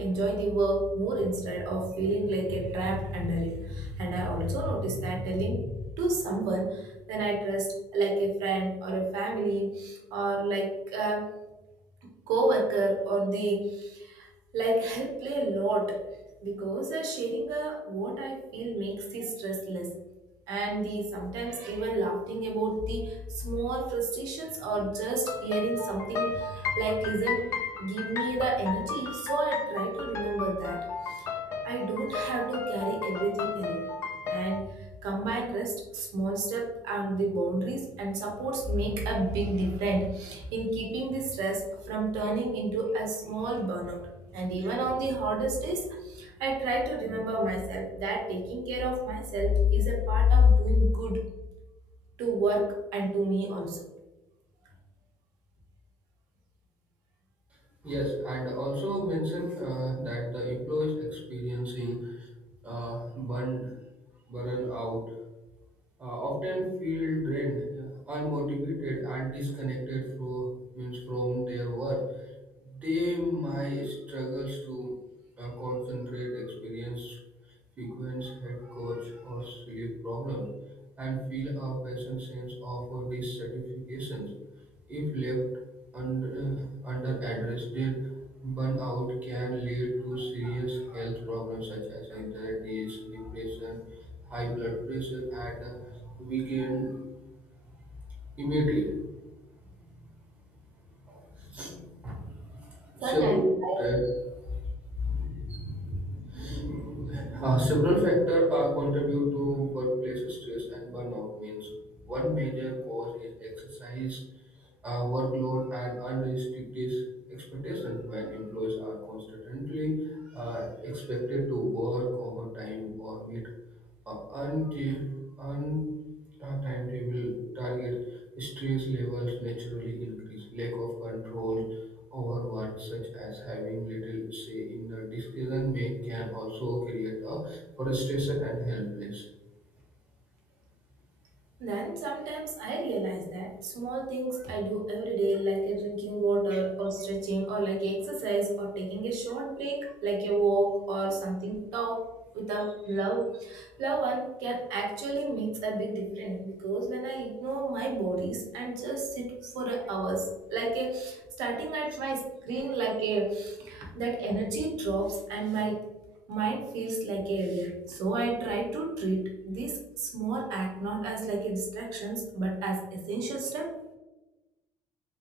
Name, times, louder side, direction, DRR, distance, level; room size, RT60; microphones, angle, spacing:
voice 1, 0.0-11.3 12.3-14.3 14.5-16.0 16.4-19.9 20.5-27.5 27.8-31.3 31.6-33.9 34.3-44.0 44.3-51.2 52.2-53.9 103.0-103.9 141.6-152.0 152.3-165.8 166.3-173.7, right 1 dB, 80° right, 0 dB, 1.0 m, -30 dB
sound 1, 25.3-34.6, left 5 dB, 50° left, 0.5 m, -34 dB
voice 2, 57.8-62.3 62.6-63.7 64.3-65.0 66.0-70.5 70.7-72.3 72.7-74.9 75.4-77.2 77.8-80.4 81.0-84.3 84.9-85.4 85.9-88.1 88.4-94.0 94.3-97.0 98.4-98.9 101.1-103.4 103.8-104.0 105.0-111.7 112.1-114.2 114.6-117.0 117.3-123.4 124.1-125.0 125.4-125.8 126.4-131.8 132.1-139.3 146.5-146.6, right 1 dB, 25° right, -4 dB, 1.4 m, -32 dB
3.6 x 2.6 x 2.9 m, 0.99 s
cardioid pair, 120°, 6 cm